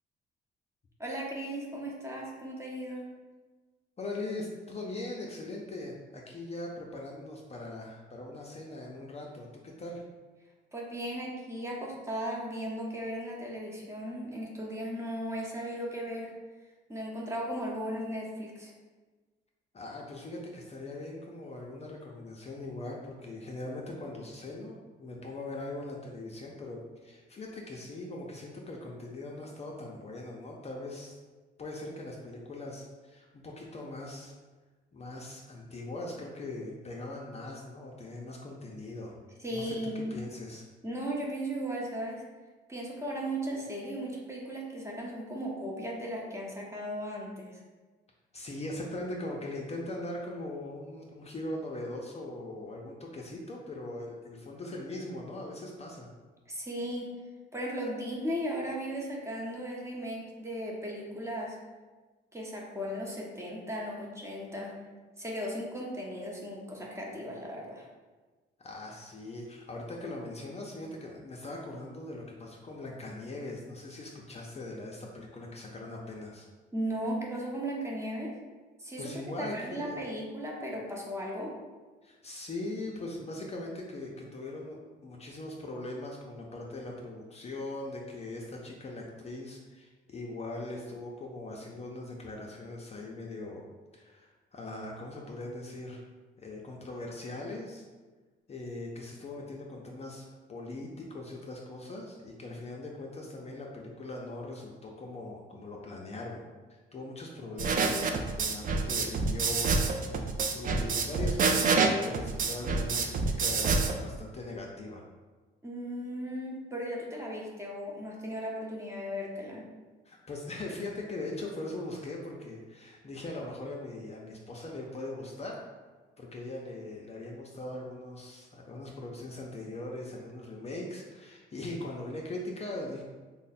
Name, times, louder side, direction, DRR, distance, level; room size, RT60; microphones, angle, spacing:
voice 1, 1.0-3.1 10.7-16.3 16.9-18.7 39.4-40.2 40.8-42.2 42.7-47.6 56.5-57.1 57.5-61.6 62.3-64.8 65.2-67.9 76.7-78.4 78.8-81.6 115.6-119.7, equal, 15° right, -2 dB, 0.8 m, -36 dB
voice 2, 4.0-10.0 19.7-31.2 31.6-34.3 34.9-39.2 39.5-40.6 48.3-56.1 68.6-76.5 79.0-80.1 82.0-93.6 93.9-96.0 96.4-97.8 98.5-106.4 106.7-115.0 120.0-125.6 126.2-133.0, left 2 dB, 35° left, -1 dB, 0.5 m, -40 dB
sound 1, 107.6-113.9, right 4 dB, 45° right, 0.4 m, -27 dB
3.3 x 2.1 x 4.0 m, 1.3 s
cardioid pair, 90°, 20 cm